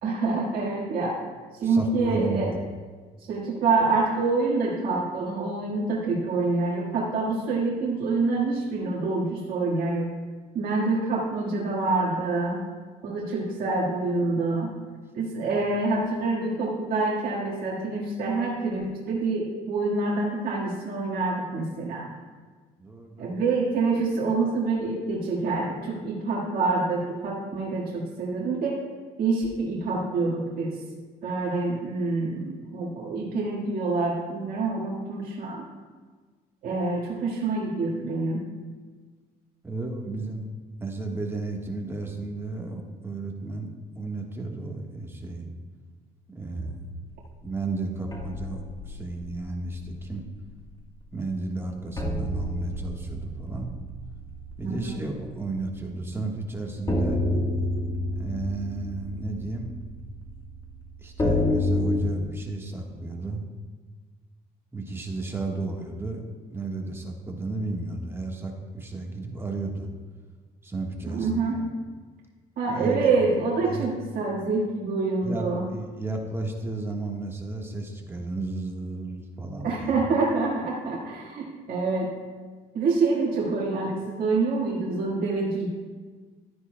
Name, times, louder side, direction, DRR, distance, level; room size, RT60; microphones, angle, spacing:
voice 1, 0.0-1.2 1.6-2.5 3.3-10.1 10.5-12.7 13.0-14.7 15.1-22.1 23.2-28.8 29.2-30.8 31.2-35.7 36.6-38.5 46.6-46.7 54.6-54.9 71.1-71.6 72.6-75.6 79.6-82.1 82.7-85.7, right 3 dB, 60° right, -5 dB, 1.8 m, -26 dB
voice 2, 1.6-2.4 15.6-15.7 22.8-23.4 39.6-40.5 40.8-45.5 46.3-46.6 47.4-50.2 51.1-53.7 54.6-57.2 58.1-59.7 61.0-63.4 64.7-66.2 66.5-69.9 70.6-71.3 72.6-73.1 73.6-73.9 75.2-80.0, right 3 dB, 15° right, 1 dB, 1.4 m, -33 dB
sound 1, 48.1-50.0 50.4-50.7 51.0-51.1 52.0-55.8 56.2-56.3 56.9-62.0, left 1 dB, 25° left, 1.4 m, -29 dB
13.0 x 9.6 x 2.3 m, 1.5 s
cardioid pair, 110°, 17 cm